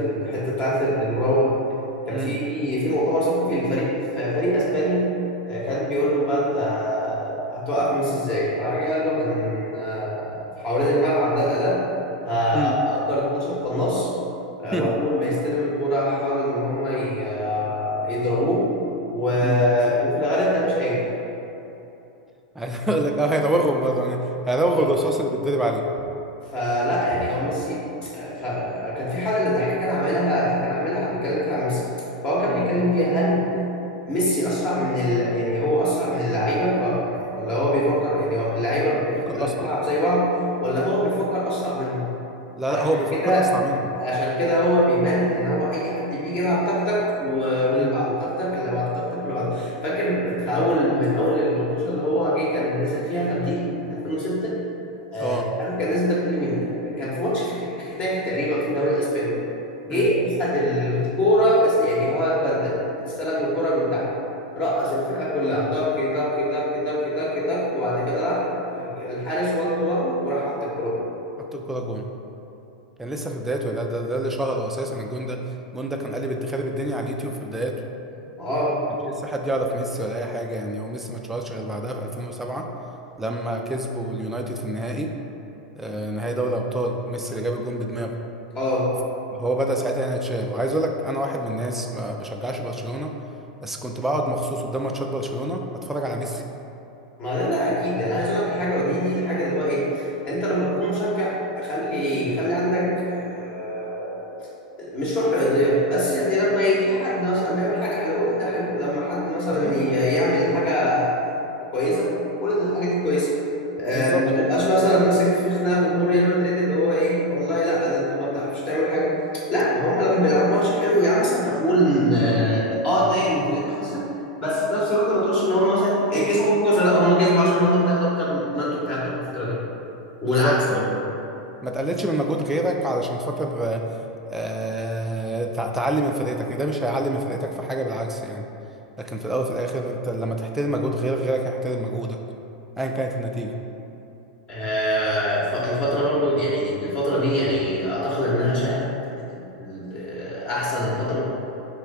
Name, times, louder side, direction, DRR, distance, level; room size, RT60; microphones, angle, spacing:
voice 1, 0.0-1.5 2.1-5.1 5.5-11.8 12.2-14.1 14.6-18.7 19.1-21.0 24.7-24.9 26.5-27.8 28.1-31.8 32.2-33.4 34.1-40.3 40.6-42.1 42.7-43.5 44.0-54.5 55.1-59.4 59.8-64.1 64.6-71.1 78.4-78.8 88.5-88.9 97.2-104.2 104.8-111.4 111.7-112.1 112.4-113.3 113.8-119.1 119.5-124.1 124.4-129.6 130.2-130.8 144.5-148.8 149.3-151.2, equal, 30° left, -6 dB, 0.9 m, -23 dB
voice 2, 2.1-2.4 12.5-12.8 14.7-15.0 19.4-19.6 22.6-25.8 32.5-32.6 39.3-39.7 42.6-43.8 47.7-47.9 55.2-55.5 59.9-60.1 71.5-72.0 73.0-75.4 75.7-77.8 79.0-82.7 83.2-85.1 85.8-88.1 89.3-93.1 93.6-96.4 109.5-109.8 113.9-114.2 130.2-131.0 131.6-133.8 134.3-138.4 139.0-142.2 142.8-143.5, right 1 dB, 5° right, 1 dB, 0.3 m, -26 dB
3.2 x 2.5 x 3.5 m, 2.9 s
hypercardioid pair, 95°, 4 cm